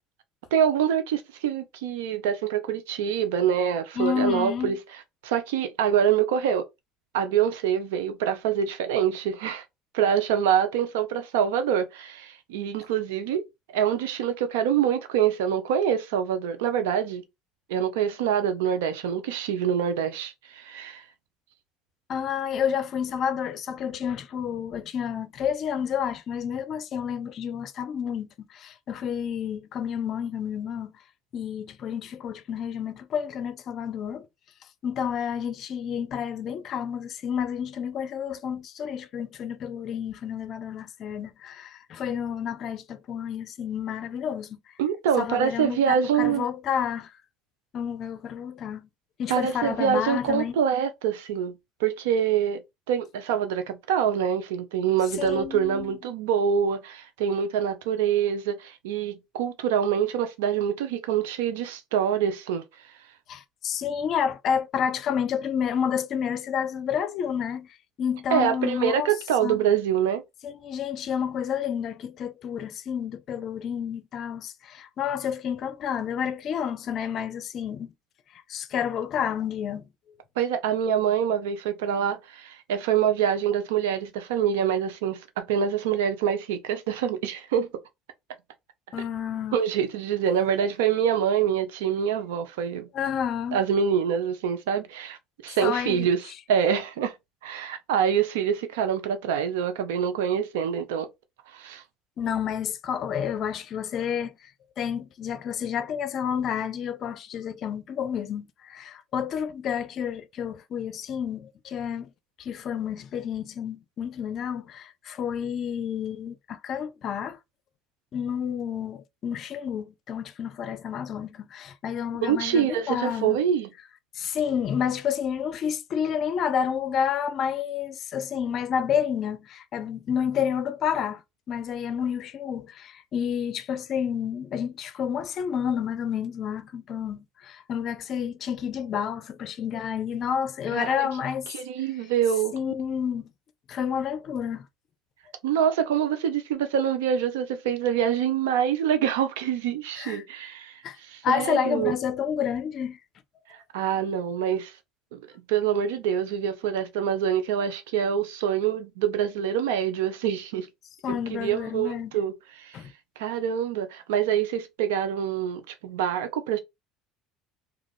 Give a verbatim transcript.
Tem alguns artistas que que descem pra Curitiba, né, Uhum. Florianópolis, só que agora me ocorreu, a Beyoncé veio pra fazer diferente, pra chamar atenção pra Salvador. E inclusive é um destino que eu quero muito conhecer, eu não conheço Salvador. Na verdade, eu não conheço nada do Nordeste, eu nunca estive no Nordeste. Ah, eu já fui em Salvador, só que eu tinha, tipo, eu tinha treze anos, eu acho, mas mesmo assim eu lembro de gostar muito. Eu fui com a minha mãe, com a minha irmã, e, tipo, a gente ficou, tipo, na região metropolitana de Salvador. Então, é, a gente ia em praias bem calmas, assim, mas a gente também conheceu os pontos turísticos. A gente foi no Pelourinho, foi no Elevador Lacerda, foi no, na praia de Itapuã, e, assim, maravilhoso. Então, Salvador é parece a um lugar que eu quero viagem voltar. É um lugar que eu quero voltar. A gente foi no parece a Farol da viagem Barra também. completa, assim, porque tem Salvador é capital, né, enfim, tem uma vida noturna Sim. muito boa, tem muita natureza e culturalmente é uma cidade muito rica, muito cheia de história, assim. Sim, é, é praticamente a primeira, uma das primeiras cidades do Brasil, né? É a Então, primeira capital do nossa, Brasil, né. sim, gente, é uma coisa linda, a arquitetura, assim, do Pelourinho e tal. Nossa, eu fiquei encantada. Eu era criança, né? Mas, assim, quero voltar um dia. Pois é, a minha mãe uma vez foi pra lá, eh, foi uma viagem das mulheres da família, mas assim, apenas as mulheres mais ricas da família. Ah, Um jeito de dizer, na verdade foi minha mãe, minha tia e minha avó, foi aham, as meninas, assim, sabe, sem só filhos. elite. É. Aí os filhos ficaram pra trás, eu acabei não conhecendo, então Não, mas qual- eu acho que você tem, já que você já tem essa vontade, eu posso te dizer que é muito bom mesmo. Outro lugar que eu, que eu fui assim, que, é, que foi uma experiência muito legal, foi acampar no, no Xingu, então, tipo, na Floresta Amazônica. Mas é um lugar mais mentira, você já habitado. foi? Sim, mas tipo assim, eu não fiz trilha nem nada, era um lugar mais, assim, mais na beirinha, é no interior do Pará, mas aí é no Rio Xingu. E, tipo assim, a gente ficou uma semana, mais ou menos, lá acampando. É um lugar que você tinha que ir de balsa pra chegar e, nossa, eu Ai, era que mais, incrível. sim, foi uma aventura. Nossa, como você disse que você não viajou, se você fez a viagem mais legal que existe. Ai, será que o Sério? Brasil é tão grande? Ah, não, mas pelo amor de Deus, viver a floresta amazônica eu acho que é o sonho do brasileiro médio, assim. Eu Sonho do queria brasileiro, né? muito. Caramba! Mas aí vocês pegaram, tipo, barco pra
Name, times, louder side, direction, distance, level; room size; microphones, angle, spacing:
voice 1, 0.5-4.8 5.2-6.6 7.1-9.6 9.9-13.4 13.7-17.2 17.7-21.0 44.8-46.5 49.3-51.5 51.8-52.6 52.9-62.6 68.3-70.2 80.4-87.7 89.5-92.9 93.5-95.2 95.4-97.1 97.4-101.1 101.5-101.8 122.2-123.7 140.7-141.1 141.5-142.5 145.4-151.9 153.7-154.7 155.1-160.7 161.1-162.8 163.2-166.6, right 8 dB, 85° right, 0.5 m, -25 dB
voice 2, 4.0-4.8 22.1-30.9 31.3-34.3 34.8-44.6 45.2-47.1 47.7-48.9 49.2-50.5 55.2-56.0 63.3-67.7 68.0-69.1 69.4-69.6 70.4-77.9 78.5-79.8 88.9-89.6 92.9-93.6 95.6-96.1 102.2-104.3 104.8-112.1 112.4-117.4 118.1-123.4 124.1-131.2 131.5-141.5 142.5-143.3 143.7-144.7 150.0-150.2 150.8-151.0 151.2-153.0 161.0-162.1 162.7-162.9, left 8 dB, 55° left, 0.5 m, -30 dB
2.4 x 2.3 x 3.5 m
supercardioid pair, 80°, 0 cm